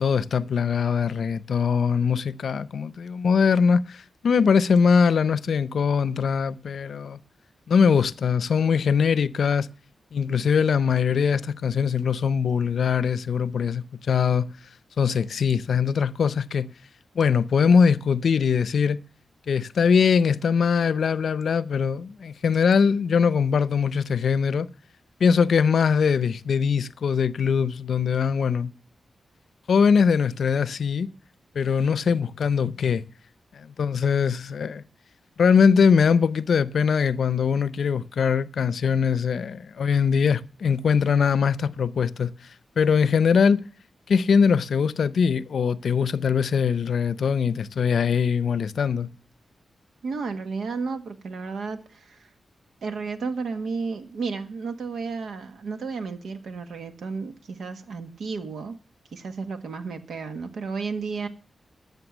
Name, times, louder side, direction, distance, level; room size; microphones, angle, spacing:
voice 1, 0.0-7.2 7.7-9.7 10.1-14.5 15.0-16.7 17.2-19.0 19.5-24.7 25.2-28.7 29.7-31.1 31.5-33.0 33.5-34.8 35.4-42.3 42.8-43.7 44.1-49.1, left 6 dB, 75° left, 0.6 m, -22 dB
voice 2, 50.0-52.3 52.8-58.8 59.1-61.3, right 4 dB, 85° right, 1.6 m, -32 dB
13.0 x 6.7 x 7.3 m
cardioid pair, 65°, 0 cm